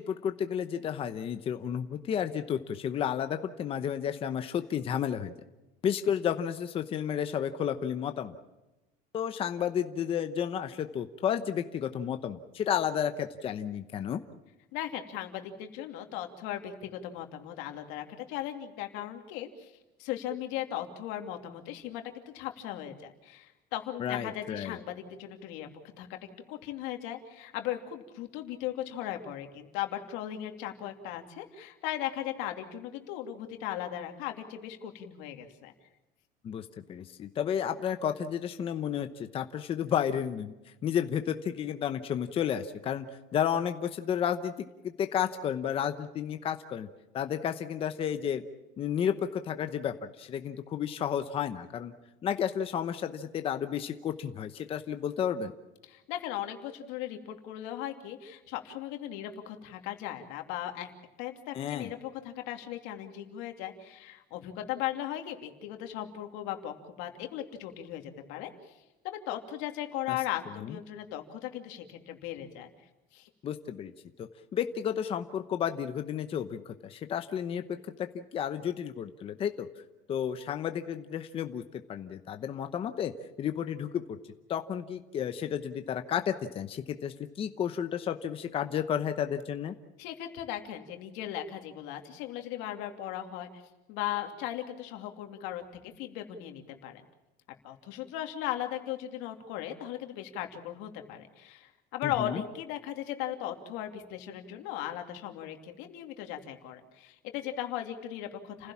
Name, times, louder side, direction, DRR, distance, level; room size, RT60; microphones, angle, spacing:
voice 1, 0.0-5.3 5.8-8.3 9.1-14.2 24.0-24.8 36.4-43.1 43.3-44.5 44.8-46.9 47.1-48.4 48.8-51.9 52.2-55.5 61.5-61.9 70.1-70.2 70.6-70.8 73.4-73.9 74.2-77.6 78.0-79.7 80.1-83.1 83.4-84.2 84.5-89.7 102.0-102.4, left 9 dB, 30° left, 8 dB, 0.9 m, -32 dB
voice 2, 14.7-19.7 20.0-25.7 26.0-26.2 26.5-35.7 55.9-60.9 61.2-68.0 68.3-72.7 73.1-73.3 90.0-93.6 93.9-95.6 96.0-97.0 97.6-108.7, left 12 dB, 90° left, 5 dB, 2.7 m, -37 dB
30.0 x 16.0 x 7.3 m, 1.0 s
cardioid pair, 170°, 18 cm